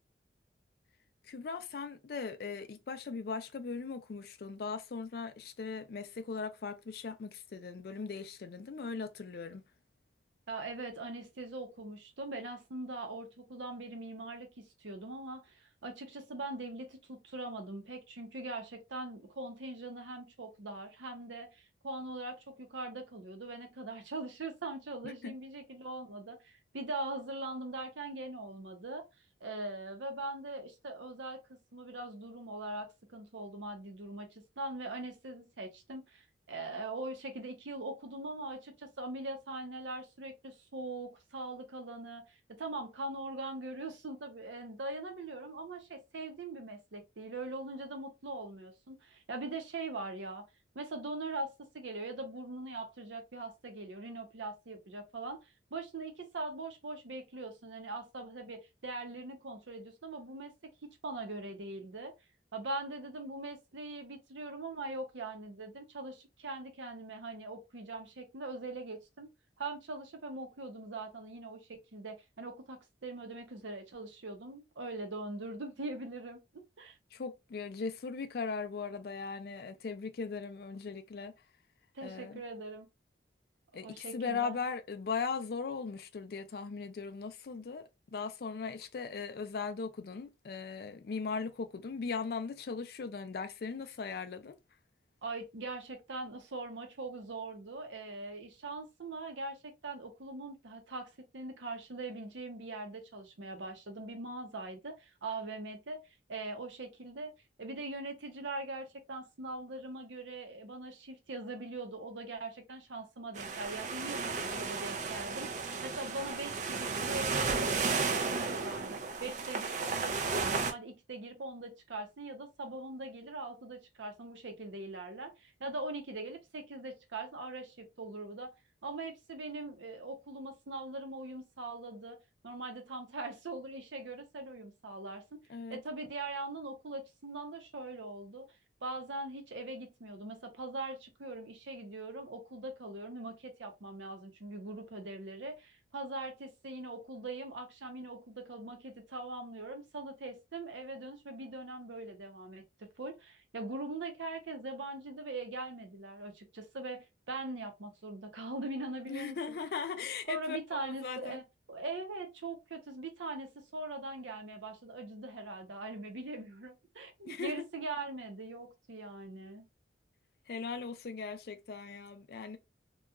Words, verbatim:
Kübra, sen de e, ilk başta bir başka bölüm okumuştun. Daha sonra işte meslek olarak farklı bir şey yapmak istedin. Bölüm değiştirdin, değil mi? Öyle hatırlıyorum. Ya evet, anestezi okumuştum. Ben aslında ortaokuldan beri mimarlık istiyordum ama açıkçası ben devleti tutturamadım pek. Çünkü gerçekten kontenjanı hem çok dar hem de puan olarak çok yukarıda kalıyordu ve ne kadar çalışırsam çalışayım bir şekilde olmadı. Bir daha hazırlandım derken gene olmadı. Ee, ve ben de işte özel kısmı biraz durum olarak sıkıntı oldu maddi durum açısından ve anestezi seçtim. Ee, o şekilde iki yıl okudum ama açıkçası ameliyathaneler sürekli soğuk, sağlık alanı. E, tamam, kan organ görüyorsun tabii, e, dayanabiliyorum ama şey, sevdiğim bir meslek değil. Öyle olunca da mutlu olmuyorsun. Ya bir de şey var ya, mesela donör hastası geliyor ya da burnunu yaptıracak bir hasta geliyor, rinoplasti yapacak falan. Başında iki saat boş boş bekliyorsun. Hani aslında tabii değerlerini kontrol ediyorsun ama bu meslek hiç bana göre değildi. Ha, ben de dedim bu mesleği bitiriyorum ama yok yani dedim. Çalışıp kendi kendime hani okuyacağım şeklinde özele geçtim. Hem çalışıp hem okuyordum zaten yine o şekilde. Hani okul taksitlerimi ödemek üzere çalışıyordum. Öyle döndürdüm diyebilirim. Çok e, cesur bir karar bu arada yani. E, Tebrik ederim öncelikle. E, Teşekkür ederim. e, O ikisi şekilde. beraber e, bayağı zor olmuştur diye tahmin ediyorum. Nasıldı? Daha sonra işte e, özelde okudun, e, mimarlık okudun. Bir yandan da çalışıyordun. Hani dersleri nasıl ayarladın? Ay, gerçekten sorma, çok zordu. Ee, şansıma gerçekten okulumun ta- taksitlerini karşılayabileceğim bir yerde çalışmaya başladım. Bir mağazaydı A V M'de. Ee, o şekilde. E, bir de yöneticiler gerçekten sınavlarıma göre bana shift yazabiliyordu. O da gerçekten şansıma denk geldi. Yani iyi yöneticilere denk geldim. Mesela bana beş gibi gidiyorlardı. beşte çıkarsın. Normal ikide girip onda çıkarsın ya da sabahında gelir altıda çıkarsın, bu şekilde ilerler. Ya da on ikide gelip sekizde çıkarsın, ara shift olur bu da. Ama hepsi benim e, okuluma, sınavlarıma uyum sağladı. Normalde tam tersi olur, işe göre sen uyum sağlarsın. E Evet. tabii diğer yandan okul açısından da şöyle oldu. Bazen hiç eve gitmiyordum. Mesela pazar çıkıyorum, işe gidiyorum, okulda kalıyorum. Bir maket yapmam lazım çünkü grup ödevleri. Pazartesi yine okuldayım. Akşam yine okulda kalıp maketi tamamlıyorum. Salı teslim, eve dönüş ve bir dönem böyle devam etti full. Ya grubumdaki herkes yabancıydı ve gelmediler açıkçası ve ben yapmak zorunda kaldım, inanabiliyor musun? Hep Sonra öyle bir oldu tanesi zaten. e, evet, çok kötü. Bir tanesi sonradan gelmeye başladı. Acıdı herhalde halime, bilemiyorum. Gerisi gelmedi, yoktu yani. Helal olsun gerçekten ya. Yani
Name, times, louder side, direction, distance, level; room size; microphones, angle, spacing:
voice 1, 1.2-9.6 25.0-25.3 77.1-81.3 82.0-82.4 83.7-94.6 135.5-135.8 159.1-161.4 167.2-167.7 170.5-172.6, left 5 dB, 55° left, 0.4 m, -39 dB
voice 2, 10.5-29.0 29.4-31.4 31.7-50.4 50.7-55.4 55.7-62.1 62.5-69.3 69.6-77.0 81.9-82.9 83.8-84.6 95.2-106.0 106.3-107.3 107.6-128.5 128.8-132.2 132.4-135.4 135.7-138.5 138.8-159.4 160.3-161.4 161.7-169.7, right 2 dB, 80° right, 0.7 m, -42 dB
sound 1, 113.4-120.7, right 4 dB, 40° right, 0.4 m, -34 dB
2.8 x 2.3 x 2.3 m
head